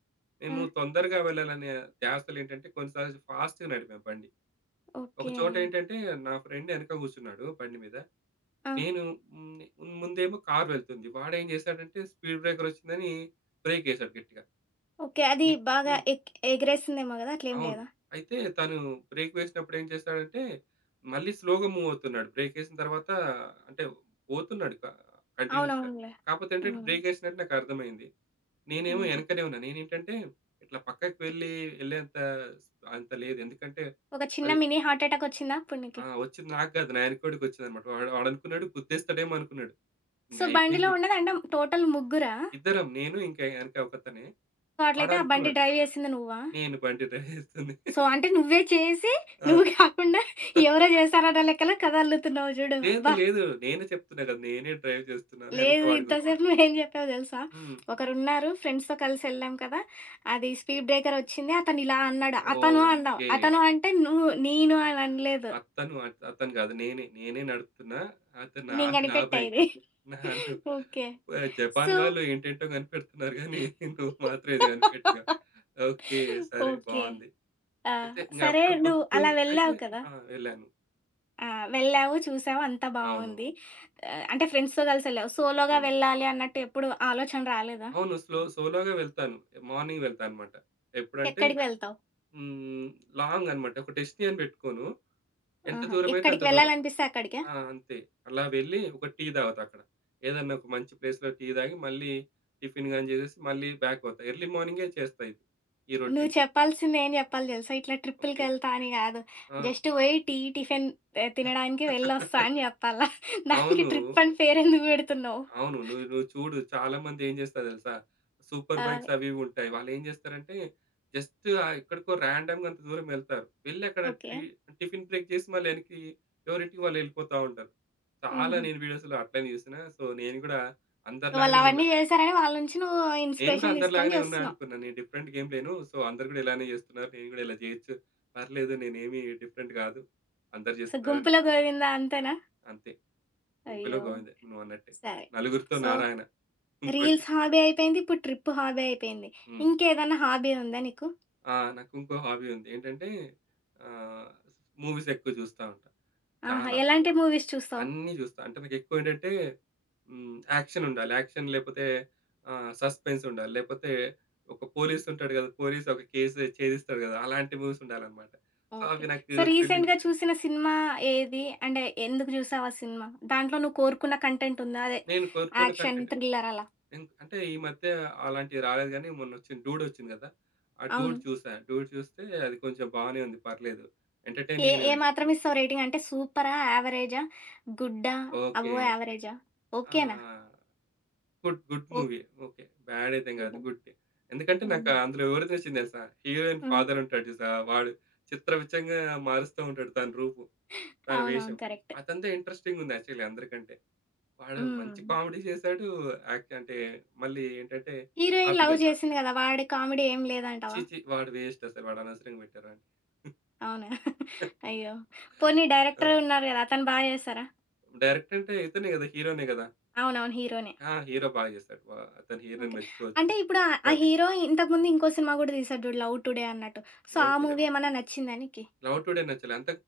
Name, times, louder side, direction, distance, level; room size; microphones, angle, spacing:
voice 1, 0.4-4.3 5.2-8.0 8.7-13.3 13.6-14.4 15.4-15.5 15.9-16.0 17.5-17.8 18.1-20.6 21.0-24.0 24.3-24.9 25.4-25.7 26.3-28.1 28.7-30.3 30.7-32.6 32.8-33.9 34.4-34.6 36.0-39.7 40.3-40.9 42.6-44.3 44.9-45.5 46.5-47.7 49.4-49.6 50.5-50.6 52.8-56.0 57.5-57.8 62.4-62.9 63.2-63.5 65.5-69.5 70.1-70.6 71.3-74.8 75.8-77.2 78.2-79.8 80.0-80.7 83.0-83.4 85.7-85.9 87.9-90.5 90.9-91.5 92.3-94.9 95.7-96.6 97.4-99.8 100.2-102.2 102.6-105.3 105.9-106.3 108.4-108.5 109.5-109.7 113.5-114.2 115.5-118.0 118.5-120.7 121.1-124.5 124.8-126.1 126.5-127.7 128.2-130.7 131.1-131.8 133.4-138.0 138.3-140.0 140.5-141.3 142.7-142.8 143.7-144.8 145.3-146.2 146.8-147.1 149.5-149.7 151.4-153.3 153.8-154.3 154.8-155.8 156.5-156.8 157.8-159.5 160.1-162.0 162.4-164.1 164.8-168.3 168.8-169.8 175.1-175.9 176.9-177.0 177.3-180.3 180.8-183.9 184.3-185.0 188.3-188.9 189.9-190.4 191.4-193.8 194.3-197.9 198.5-200.4 201.1-201.6 201.9-203.6 204.4-208.0 208.4-208.8 210.7-212.7 216.0-216.1 217.9-219.7 220.8-221.6 221.9-223.1 223.8-224.0 227.1-227.3 228.8-229.8, right 4 dB, 45° right, 1.1 m, -32 dB
voice 2, 4.9-5.6 8.6-8.8 15.0-17.9 25.5-26.1 26.6-26.9 28.9-29.1 34.1-36.0 40.3-42.5 44.8-46.5 47.9-53.2 55.5-65.5 68.7-69.7 70.2-71.2 71.5-71.6 71.9-72.1 73.5-73.7 74.6-75.4 76.0-77.2 77.8-80.0 81.4-87.9 91.4-91.9 95.7-97.5 106.1-115.5 118.8-119.0 124.0-124.4 128.3-128.7 131.3-134.5 140.9-142.4 143.7-144.2 145.0-145.2 145.8-146.0 146.9-151.1 156.4-157.9 168.7-168.9 169.4-175.0 175.5-176.7 180.9-181.2 184.6-189.4 189.7-190.2 191.9-192.0 193.4-193.7 194.8-194.9 196.6-196.8 200.7-201.8 204.6-205.1 208.2-210.8 213.6-217.5 220.0-220.7 222.6-228.7, left 1 dB, 5° left, 0.6 m, -27 dB
5.0 x 2.4 x 2.4 m
head